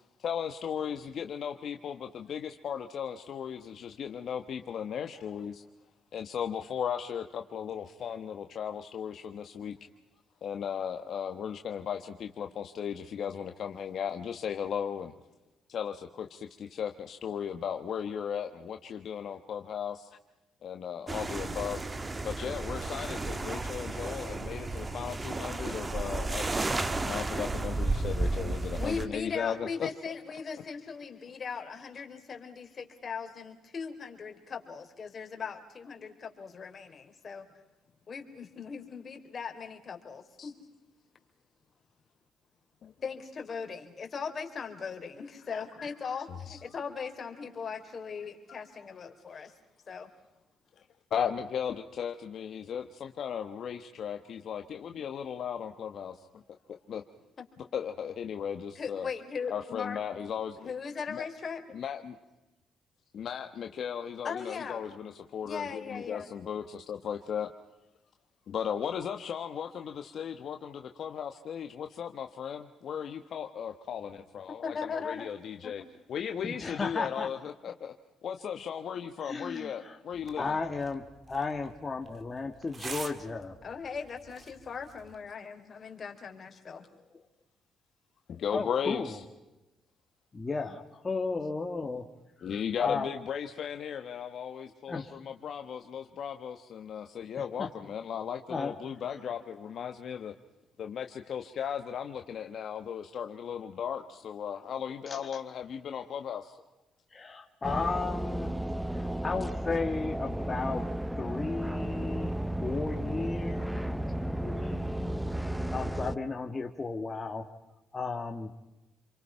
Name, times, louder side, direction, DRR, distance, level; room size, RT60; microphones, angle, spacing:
voice 1, 0.2-5.6 6.1-9.7 10.4-15.1 15.7-20.2 20.6-21.8 22.2-26.5 26.9-29.9 40.4-40.5 42.8-42.9 45.5-45.9 46.3-46.6 50.8-50.9 51.1-56.4 56.9-57.0 57.7-59.1 59.5-60.7 61.1-61.3 61.7-62.2 63.1-67.5 68.5-75.8 76.1-77.9 78.2-80.6 88.3-89.2 92.4-100.3 100.8-106.6, left 8 dB, 60° left, 5 dB, 1.4 m, -36 dB
sound 1, 21.1-29.1, right 2 dB, 25° right, 1.7 m, -33 dB
voice 2, 28.8-37.5 38.1-40.5 43.0-49.5 49.9-50.1 57.4-57.5 58.8-60.0 60.6-61.8 64.2-64.9 65.4-66.3 74.6-75.3 75.6-75.7 83.6-86.9, left 5 dB, 45° left, 4 dB, 4.2 m, -39 dB
voice 3, 76.4-77.3 79.2-80.0 80.4-83.6 86.9-87.2 88.5-89.2 90.3-92.0 92.4-93.1 94.9-95.1 97.6-97.7 98.5-98.7 105.0-105.2 107.1-108.5 108.9-110.8 111.2-112.3 112.6-115.1 115.7-117.4 117.9-118.5, left 4 dB, 25° left, 3 dB, 2.0 m, -34 dB
sound 2, 80.1-85.1, right 4 dB, 40° right, 2.4 m, -47 dB
sound 3, 107.6-116.2, right 1 dB, 5° right, 0.9 m, -33 dB
29.0 x 23.5 x 5.8 m, 1.0 s
cardioid pair, 85°, 0 cm